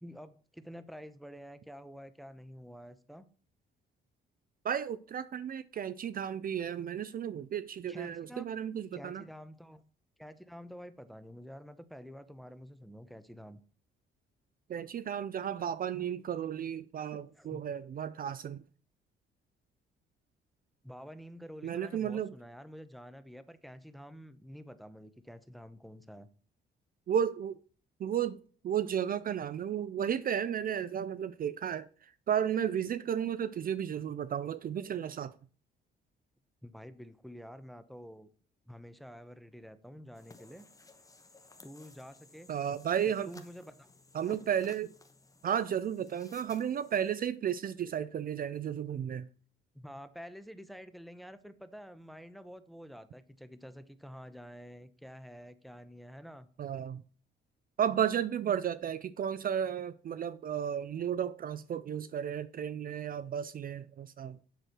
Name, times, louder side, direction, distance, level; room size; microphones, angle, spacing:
voice 1, 0.0-3.3 7.9-8.6 8.9-9.8 10.2-13.6 17.0-17.6 20.8-26.3 36.6-38.3 38.7-40.7 41.6-42.5 43.1-43.9 49.7-56.5, equal, ahead, 0.8 m, -49 dB
voice 2, 4.6-9.2 14.7-18.6 21.6-22.3 27.1-27.6 28.0-28.4 28.6-31.9 32.3-35.3 42.5-43.3 44.1-44.9 45.4-49.3 56.6-57.0 57.8-64.5, right 9 dB, 45° right, 0.4 m, -33 dB
sound 1, 40.1-47.2, left 3 dB, 15° left, 1.2 m, -57 dB
8.0 x 6.4 x 5.9 m
cardioid pair, 90°, 20 cm